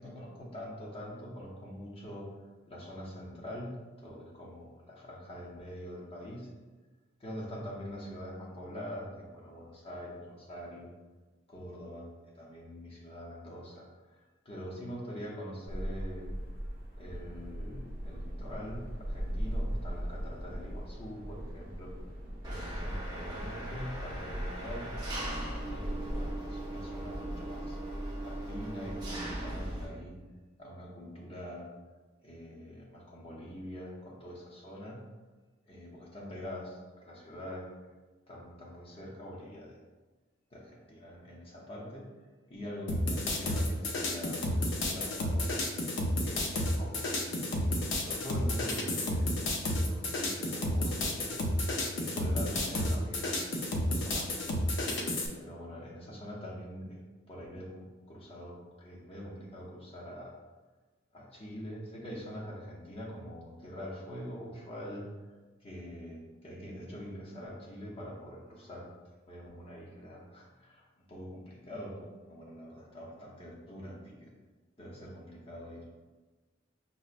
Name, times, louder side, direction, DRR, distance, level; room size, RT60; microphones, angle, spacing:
voice 1, 0.0-2.3 2.7-6.5 7.2-10.9 11.5-16.3 17.0-21.9 22.4-25.0 25.7-27.8 28.2-30.2 30.6-31.7 32.2-35.0 35.7-37.7 38.3-39.8 40.5-42.1 42.5-45.7 46.2-49.3 49.8-51.5 52.0-54.7 55.3-57.0 57.3-60.4 61.1-65.1 65.6-68.9 69.3-74.3 74.8-75.8, equal, 30° left, -3 dB, 0.7 m, -44 dB
sound 1, 15.7-26.3, equal, 50° right, 0.6 m, -39 dB
Engine, 22.4-29.9, right 1 dB, 20° right, 0.8 m, -38 dB
sound 2, 42.9-55.3, left 1 dB, 70° left, 0.5 m, -31 dB
5.5 x 2.1 x 2.4 m, 1.3 s
head